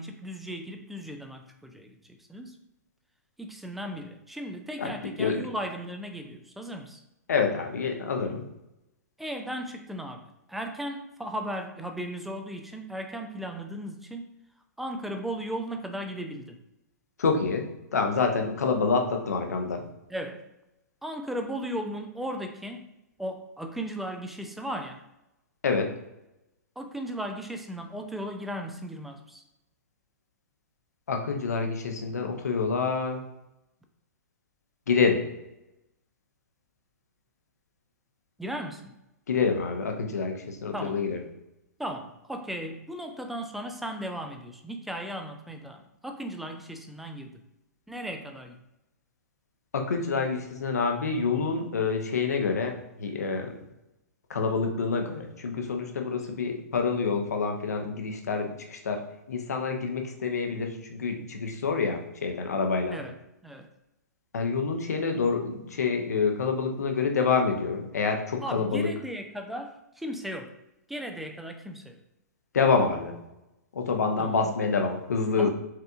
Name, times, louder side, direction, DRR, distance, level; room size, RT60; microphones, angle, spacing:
voice 1, 0.0-2.6 3.4-7.0 9.2-14.3 14.8-16.6 20.1-20.5 21.0-22.8 23.2-25.1 26.8-29.4 38.4-38.9 40.7-41.0 41.8-47.4 47.9-48.6 62.9-63.1 63.4-63.7 68.4-70.5 70.9-72.0 74.2-74.5 75.4-75.5, equal, ahead, 5 dB, 0.4 m, -36 dB
voice 2, 7.3-8.4 17.2-19.8 25.6-25.9 31.1-33.2 34.9-35.2 39.3-41.2 49.7-53.5 54.3-63.0 64.3-68.9 72.5-73.2 73.7-75.5, left 5 dB, 65° left, 4 dB, 0.7 m, -27 dB
4.5 x 3.7 x 2.4 m, 0.91 s
figure-of-eight pair, 110°, 9 cm